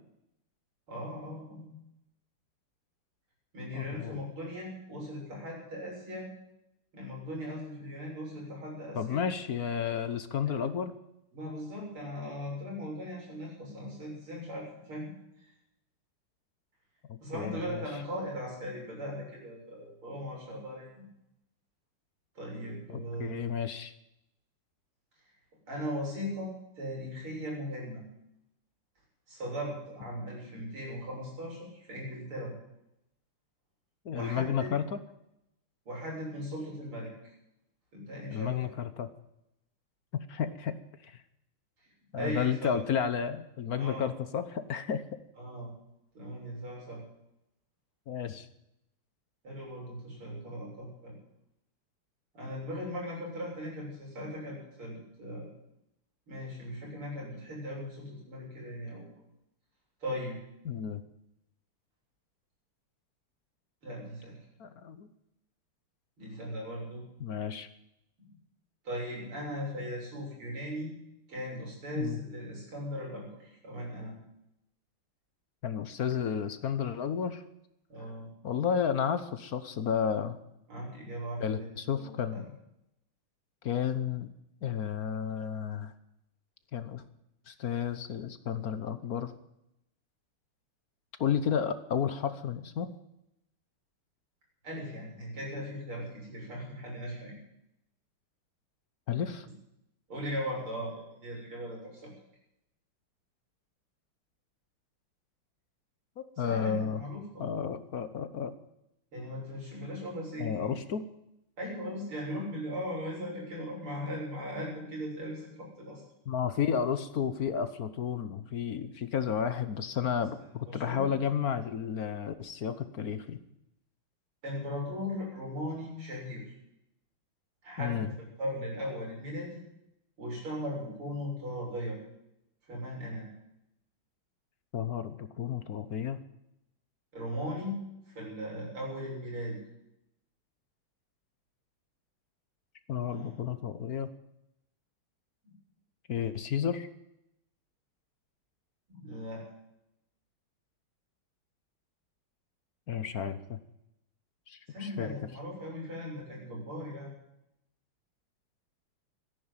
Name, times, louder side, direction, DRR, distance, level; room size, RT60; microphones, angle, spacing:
voice 1, 0.9-1.7 3.5-6.3 6.9-9.2 10.5-10.6 11.3-15.1 15.4-15.5 17.2-21.0 22.4-23.5 25.7-28.0 29.3-32.5 34.1-34.7 35.9-37.3 37.9-38.7 42.2-42.7 43.8-44.1 45.4-45.7 46.1-47.0 49.4-51.1 52.3-55.5 56.3-59.0 60.0-60.4 63.8-64.4 66.2-67.0 68.8-70.9 71.3-74.1 77.9-78.3 80.7-82.4 94.6-97.4 100.1-102.1 106.4-107.4 109.1-110.7 111.6-116.1 120.2-120.3 120.7-121.1 124.4-126.4 127.6-129.6 130.2-132.0 132.7-133.3 137.1-137.8 138.1-139.6 143.0-143.5 148.9-149.4 154.7-157.1, equal, 75° right, -3 dB, 8.0 m, -38 dB
voice 2, 3.7-4.2 8.9-10.9 17.1-17.8 22.9-23.9 34.0-35.0 38.3-39.1 40.1-41.2 42.1-45.0 48.1-48.5 60.6-61.0 64.6-65.1 67.2-67.7 71.9-72.2 75.6-77.4 78.4-80.4 81.4-82.5 83.6-84.3 84.6-85.9 86.7-87.0 87.5-89.3 91.2-92.9 99.1-99.5 106.2-107.0 107.4-108.5 110.4-111.0 116.3-123.4 127.8-128.1 134.7-136.2 142.9-144.1 146.1-146.9 152.9-153.6 154.5-155.1, left 8 dB, 55° left, 12 dB, 1.1 m, -32 dB
14.0 x 10.5 x 8.9 m, 0.82 s
omnidirectional pair, 2.4 m